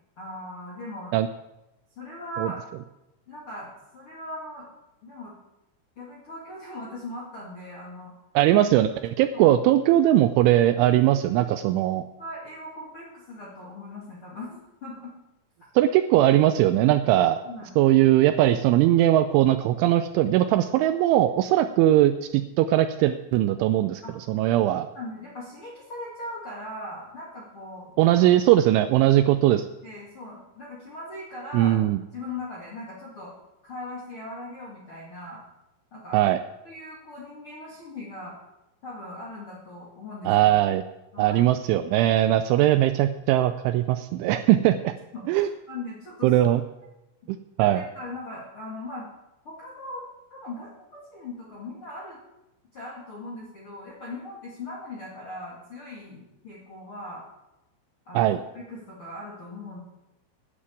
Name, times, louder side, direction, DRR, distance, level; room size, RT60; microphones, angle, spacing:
voice 1, 0.2-1.1 1.9-2.6 3.3-4.7 5.0-5.3 5.9-8.1 9.3-9.6 12.2-15.1 16.7-16.9 17.4-17.7 19.7-19.8 24.0-24.2 24.9-28.2 29.8-31.8 32.1-33.3 33.6-35.4 35.9-36.2 36.6-38.3 38.8-40.5 41.1-41.4 42.3-42.5 45.1-46.5 47.2-49.1 49.4-52.2 52.7-57.2 58.0-59.8, left 1 dB, 55° left, -4 dB, 1.4 m, -39 dB
voice 2, 8.4-12.0 15.8-17.4 17.8-24.9 28.0-29.6 31.5-32.0 36.1-36.4 40.3-40.8 41.2-44.9 45.3-45.5 46.2-46.6 47.3-47.8 58.1-58.4, right 13 dB, 85° right, 10 dB, 2.7 m, -20 dB
10.5 x 7.3 x 8.5 m, 0.97 s
omnidirectional pair, 5.8 m